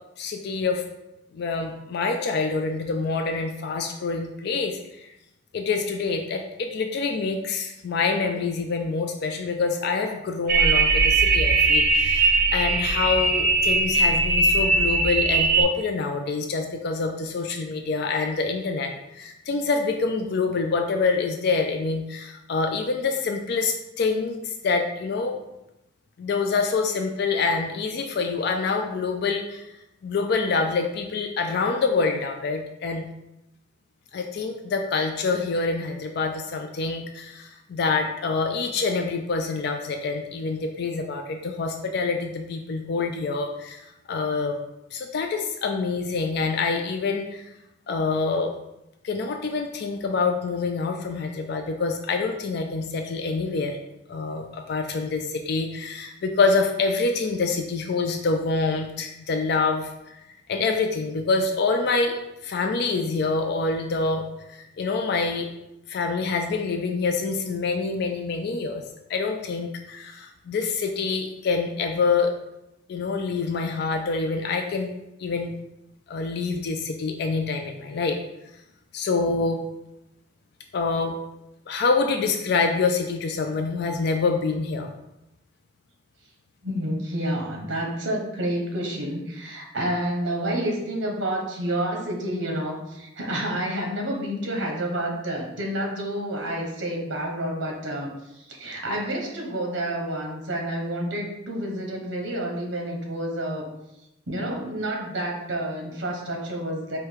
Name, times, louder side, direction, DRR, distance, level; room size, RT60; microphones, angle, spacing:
voice 1, 0.2-0.8 1.3-5.1 5.5-25.4 26.2-29.7 30.0-33.1 34.1-44.6 44.9-47.4 47.9-48.5 49.0-53.8 54.1-60.2 60.5-65.5 65.9-68.8 69.1-72.3 72.9-74.9 75.2-75.5 76.1-78.2 78.9-79.6 80.7-81.2 81.7-84.9, left 4 dB, 55° left, 4 dB, 0.4 m, -26 dB
sound 1, 10.5-15.6, right 3 dB, 50° right, 0.8 m, -20 dB
voice 2, 86.6-103.7 104.3-107.0, right 1 dB, 65° right, 0 dB, 1.1 m, -29 dB
4.9 x 2.2 x 4.5 m, 0.90 s
head